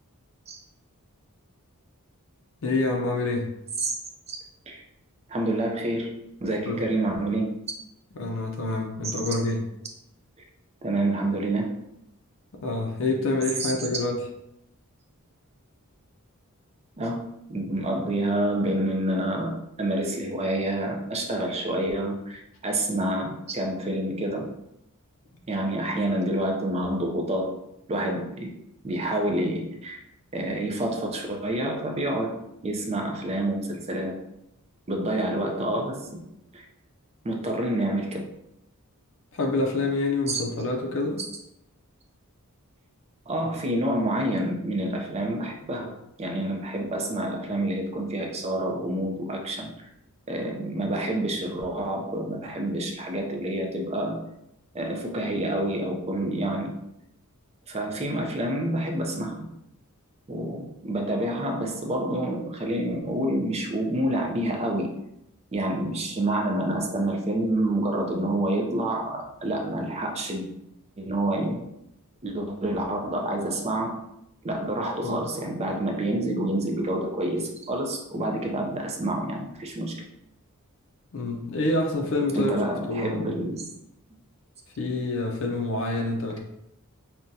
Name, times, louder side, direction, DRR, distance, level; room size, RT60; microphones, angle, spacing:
voice 1, 2.6-3.5 6.7-6.8 8.2-9.6 12.6-14.2 39.3-41.2 75.0-75.2 81.1-82.5 82.9-83.4 84.8-86.4, left 2 dB, 60° left, 1 dB, 0.4 m, -27 dB
voice 2, 5.3-6.1 6.4-7.5 9.0-9.1 10.8-11.7 13.6-13.7 17.0-19.5 19.8-24.5 25.5-27.6 27.9-28.5 28.8-30.0 30.3-32.4 32.6-34.1 34.9-36.2 36.5-36.7 37.2-38.3 40.3-40.4 43.3-45.9 46.2-49.7 50.3-54.2 54.7-56.7 57.7-59.4 60.3-64.9 65.5-70.5 71.0-71.6 72.2-74.0 74.4-80.0 82.3-83.7, right 1 dB, 30° right, 1 dB, 0.4 m, -28 dB
3.7 x 2.1 x 2.6 m, 0.81 s
head